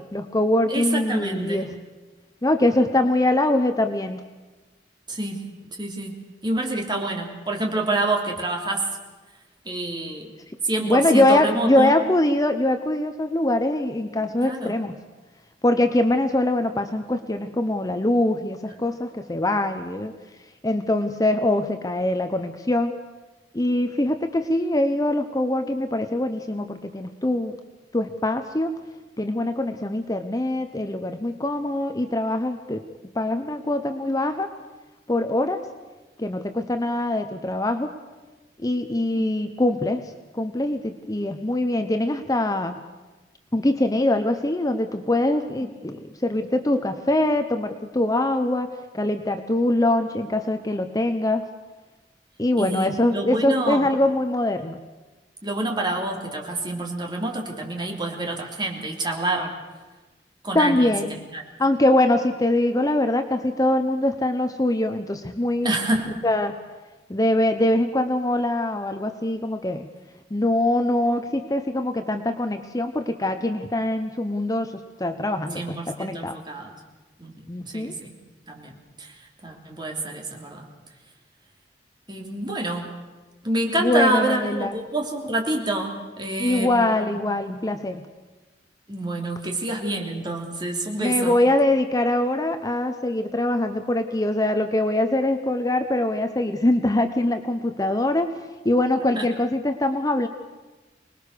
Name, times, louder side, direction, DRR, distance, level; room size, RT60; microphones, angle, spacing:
voice 1, 0.0-1.7 2.4-4.2 10.8-14.9 15.6-20.1 20.6-22.9 23.5-27.5 27.9-28.8 29.2-32.8 33.2-34.5 35.1-35.6 36.2-37.9 38.6-40.0 40.3-42.8 43.5-51.5 52.4-54.8 60.5-61.1 61.6-65.7 66.2-66.6 67.1-69.9 70.3-76.4 77.5-77.9 83.8-84.8 86.4-88.0 91.0-98.3 98.6-100.3, left 1 dB, 20° left, 7 dB, 0.8 m, -23 dB
voice 2, 0.7-1.6 5.1-5.4 5.8-6.2 6.4-8.8 9.6-10.2 10.6-11.9 14.4-14.7 39.2-39.3 52.6-53.9 55.4-59.5 60.4-61.4 65.6-66.2 75.5-76.8 77.2-77.3 77.6-78.1 78.5-78.7 79.0-79.1 79.4-80.6 82.1-82.9 83.4-87.2 88.9-91.4 99.1-99.3, right 2 dB, 25° right, 1 dB, 3.2 m, -27 dB
25.5 x 20.0 x 6.7 m, 1.2 s
head